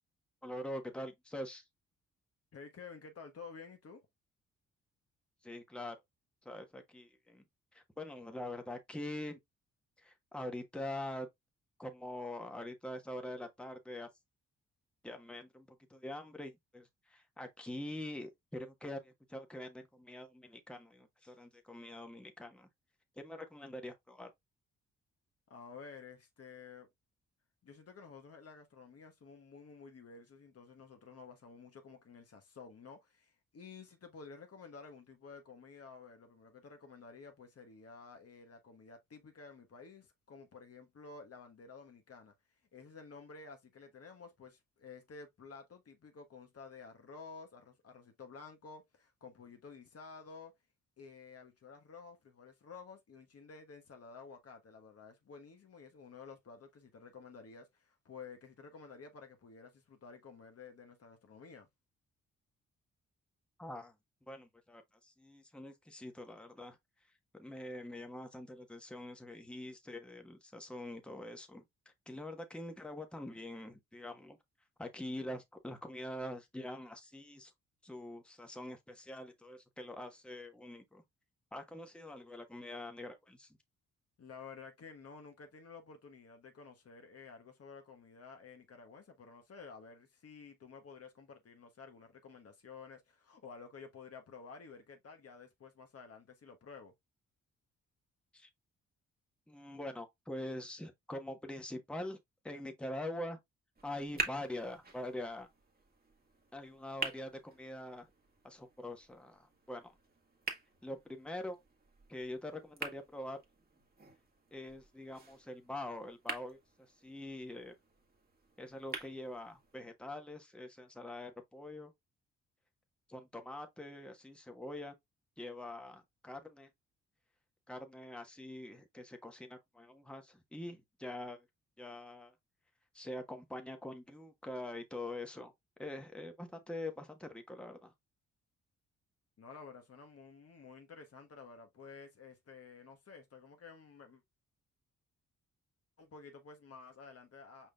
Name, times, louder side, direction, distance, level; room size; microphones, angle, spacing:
voice 1, 0.4-1.6 5.4-6.0 6.4-7.4 7.7-9.4 10.0-11.3 11.8-14.1 15.0-22.7 23.2-24.3 63.6-63.9 64.3-66.8 67.3-71.6 72.1-74.4 74.8-77.5 77.8-81.0 81.5-83.5 98.3-98.5 99.5-102.2 102.4-103.4 103.8-105.5 106.5-108.1 108.4-109.9 110.8-111.6 112.1-113.4 114.5-116.6 117.0-117.7 118.6-121.9 123.1-124.9 125.4-126.7 127.7-131.4 131.8-132.3 132.9-135.5 135.8-137.9, left 1 dB, 5° left, 1.1 m, -44 dB
voice 2, 2.5-4.0 25.5-26.9 27.6-42.3 42.7-50.5 51.0-61.7 84.2-96.9 139.4-144.2 146.0-147.7, left 5 dB, 50° left, 1.3 m, -52 dB
sound 1, 103.7-119.7, right 3 dB, 30° right, 1.6 m, -47 dB
5.0 x 4.3 x 2.3 m
supercardioid pair, 50°, 31 cm